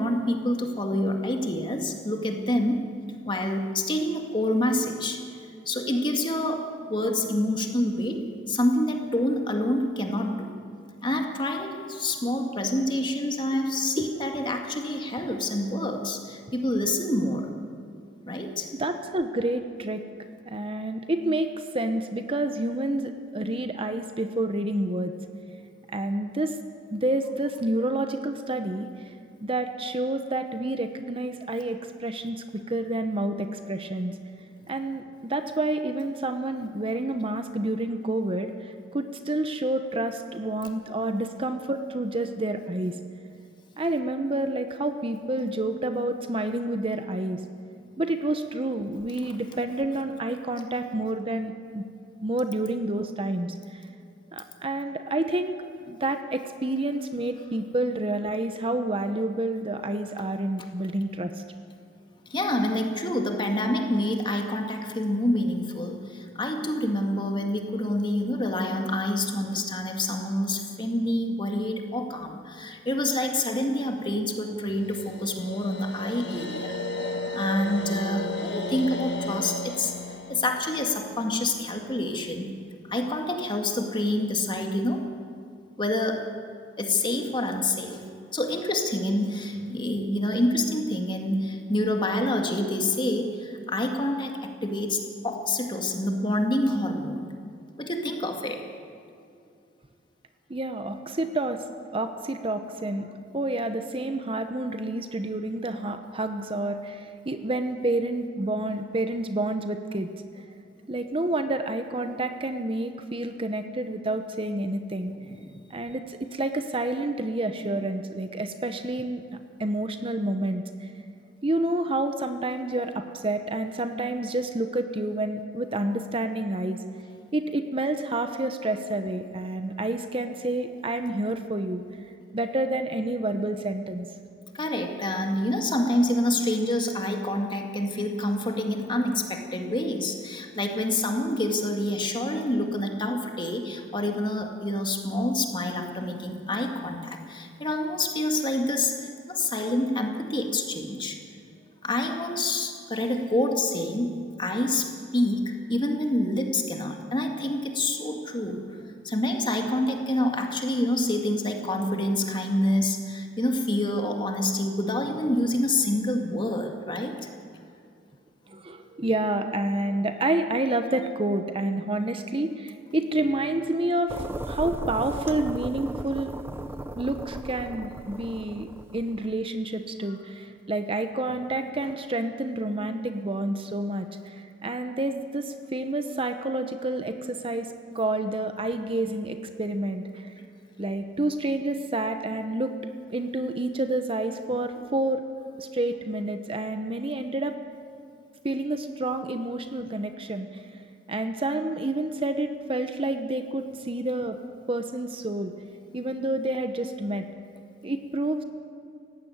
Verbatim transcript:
want people to follow your ideas, look at them while stating the core message. So it gives your words emotional weight, something that tone alone cannot do. And I've tried it in small presentations and I've seen that it actually helps and works. People listen more, right? That's a great trick, and it makes sense because humans read eyes before reading words. And this there's this neurological study that shows that we recognize eye expressions quicker than mouth expressions. And that's why even someone wearing a mask during COVID could still show trust, warmth, or discomfort through just their eyes. I remember like how people joked about smiling with their eyes, but it was true. We depended on eye contact more than more during those times. Uh, And I think that experience made people realize how valuable the eyes are in building trust. Yeah, I mean, like, true, the pandemic made eye contact feel more meaningful. I do remember when we could only, you know, rely on eyes to understand if someone was friendly, worried, or calm. It was like suddenly our brains were trained to focus more on the eye area. And uh, when you think about trust, it's it's actually a subconscious calculation. Eye contact helps the brain decide, you know, whether it's safe or unsafe. So interesting, and you know, interesting thing in neurobiology, they say eye contact activates oxytocin, the bonding hormone. What do you think of it? Yeah, oxytocin, oxytocin. Oh yeah, the same hormone released during the hu- hugs or i- when parent bond parents bonds with kids. Like no wonder eye contact can make feel connected without saying anything. And it's it's like a silent reassurance, like especially in emotional moments. You know how sometimes you're upset and sometimes just look at you when with understanding eyes. It it melts half your stress away, and eyes can say, I am here for you, better than any verbal sentence. Correct. And you know, sometimes even a stranger's eye contact can feel comforting in unexpected ways. Like when someone gives a reassuring look on a tough day or even a you know small smile after making eye contact. It almost feels like this you know, silent empathy exchange. I once read a quote saying, eyes speak even when lips cannot. And I think it's so true. Sometimes eye contact can actually, you know, say things like confidence, kindness, you know, fear or honesty without even using a single word, right? Yeah, and I, I love that quote, and honestly, it reminds me of how powerful, meaningful looks can be in relationships too. Like eye contact can strengthen romantic bonds so much. And there's this famous psychological exercise called the eye gazing experiment. Like two strangers sat and looked into each other's eyes for four straight minutes, and many ended up feeling a strong emotional connection. And some even said it felt like they could see the person's soul, even though they had just met. It proves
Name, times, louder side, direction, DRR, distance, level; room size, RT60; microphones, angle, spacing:
voice 1, 0.0-2.8 3.3-5.2 5.7-10.5 11.0-17.5 18.3-18.7 62.3-76.8 77.0-79.9 80.3-82.5 82.8-85.1 85.8-86.2 86.8-88.0 88.3-97.3 97.8-98.6 115.2-115.6 134.5-151.2 151.8-154.1 154.4-158.8 159.0-167.1 180.1-180.2, left 1 dB, 25° left, 3 dB, 2.1 m, -27 dB
voice 2, 18.8-20.0 20.4-25.1 25.9-26.6 26.9-34.1 34.7-43.0 43.8-47.4 48.0-51.9 52.2-53.8 54.3-61.3 100.5-101.6 101.9-110.1 110.3-110.4 110.9-115.1 115.7-119.2 119.6-120.9 121.4-126.8 127.3-131.8 132.3-134.1 168.5-190.3 190.8-192.7 193.1-195.2 195.6-197.6 198.4-200.7 201.1-204.4 204.7-205.5 205.9-207.2 207.8-208.4, right 1 dB, 30° right, 8 dB, 0.9 m, -29 dB
sound 1, 74.8-81.9, left 2 dB, 70° left, 1.6 m, -34 dB
sound 2, 174.1-179.4, right 1 dB, 15° right, 0.5 m, -36 dB
18.5 x 15.5 x 9.4 m, 2.4 s
head